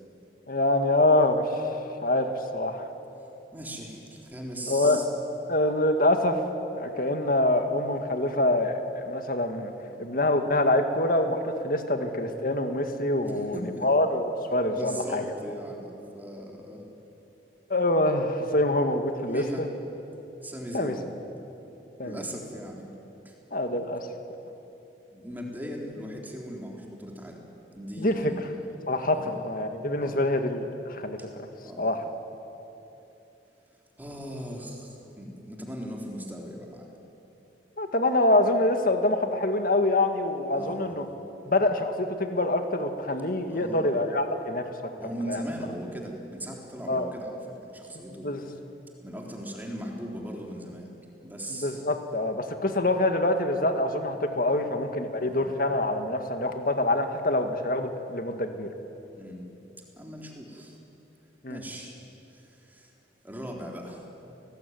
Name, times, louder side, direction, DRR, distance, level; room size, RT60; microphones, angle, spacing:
voice 1, 0.5-2.9 4.7-5.1 5.5-6.4 6.8-9.7 10.0-15.3 17.7-19.4 20.7-21.0 22.0-22.2 23.5-24.1 28.0-28.3 28.9-31.2 31.8-32.0 37.8-41.1 41.5-44.7 45.3-45.4 46.9-47.1 48.2-48.6 51.5-58.7 61.4-61.6, left 1 dB, 55° left, 6 dB, 2.0 m, -25 dB
voice 2, 3.2-5.1 8.1-8.3 9.8-10.1 13.1-13.9 14.5-16.8 18.6-18.7 19.2-19.7 20.4-21.0 22.0-22.9 23.2-23.3 25.1-27.4 27.7-28.4 29.1-29.3 30.0-30.2 31.2-31.3 31.7-31.9 34.0-36.9 40.5-40.9 43.5-43.9 45.0-47.3 47.7-48.3 49.0-50.9 51.2-51.8 54.5-54.7 55.2-55.5 59.2-59.5 59.8-60.8 61.5-62.0 62.3-62.9 63.2-64.1, equal, 10° right, 0 dB, 3.7 m, -39 dB
29.5 x 19.5 x 9.5 m, 3.0 s
head